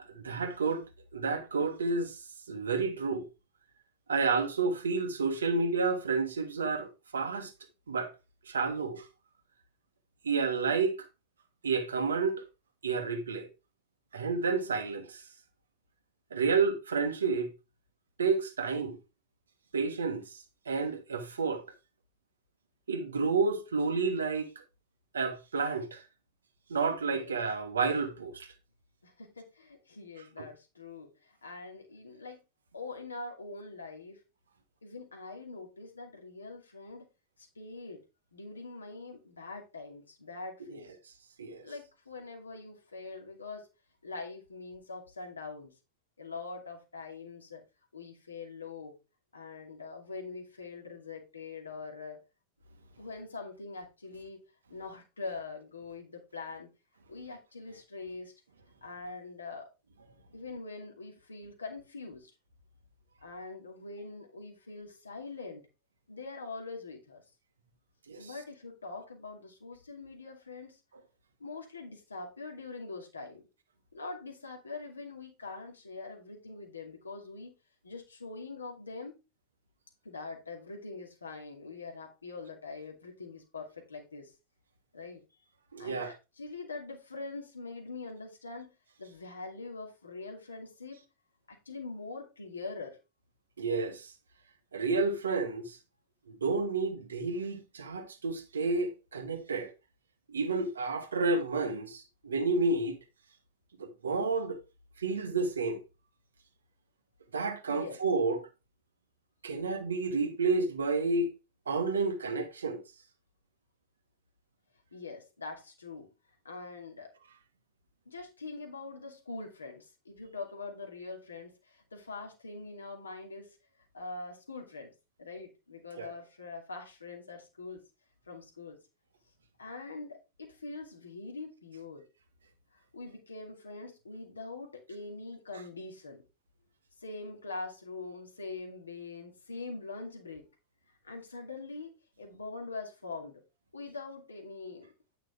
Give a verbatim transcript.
That quote, that quote is very true. I also feel social media friendships are fast but shallow. A like, a comment, a reply, and then silence. Real friendship takes time, patience, and effort. It grows slowly like a plant, not like a viral post. Yes, that's true. And in like oh in our own life, even I noticed that real friend stayed during my bad times, bad phase. Yes, Like yes. whenever you fail, because life means ups and downs. A lot of times uh, we fail low, and uh, when we failed rejected, or uh, when something actually not uh, go with the plan, we actually stressed, and uh, even when we feel confused, and when we feel silent, they are always with us. But Yes. if you talk about the social media friends, mostly disappear during those time. Not disappear, even we can't share everything with them, because we just showing of them that everything is fine, we are happy all the time, everything is perfect like this, right? And Yeah. actually the difference made me understand the value of real friendship actually more clearer. Yes. Real friends don't need daily chats to stay connected. Even after a month, when you meet, the bond feels the same. That Yes. comfort cannot be replaced by online connections. Yes, that's true. And uh, just think about the school friends. If you talk about the real friends, the first thing in our mind is uh, school friends, right? Because Yeah. our uh, fast friends are schools, from schools, and it feels very pure. We became friends without any condition. Same classroom, same bench, same lunch break. And suddenly a bond was formed without any.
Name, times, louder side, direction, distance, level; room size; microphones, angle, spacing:
voice 1, 0.2-0.8 1.1-2.2 2.5-3.2 4.1-7.5 7.9-8.1 8.5-9.1 10.2-10.9 11.6-12.4 12.8-13.5 14.1-15.2 16.3-17.5 18.2-19.0 19.7-21.6 22.9-24.5 25.1-26.0 26.7-28.5 30.4-30.5 41.4-41.6 68.1-68.3 85.7-86.1 93.6-94.1 94.7-95.8 96.3-99.7 100.3-103.0 103.8-104.6 105.0-105.8 107.3-108.5 109.4-111.3 111.7-112.8 126.0-126.1, right 4 dB, 70° right, 1.4 m, -30 dB
voice 2, 29.0-32.4 32.7-34.2 34.8-37.1 37.4-38.0 38.3-40.9 41.6-43.7 44.0-45.7 46.2-47.6 47.9-48.9 49.3-52.2 53.0-54.4 54.7-56.7 57.1-58.3 58.8-59.7 60.3-62.3 63.2-65.7 66.1-67.2 68.1-70.8 71.4-73.4 73.9-77.5 77.8-79.2 80.0-84.3 84.9-85.2 85.8-88.7 89.0-91.0 91.5-93.0 107.7-108.0 114.9-116.1 116.4-117.1 118.1-123.6 123.9-127.8 128.3-128.8 129.6-132.0 132.7-136.2 137.0-140.5 141.0-143.4 143.7-144.9, left 3 dB, 75° left, 2.4 m, -43 dB
9.5 x 5.8 x 3.5 m
figure-of-eight pair, 90°, 0 cm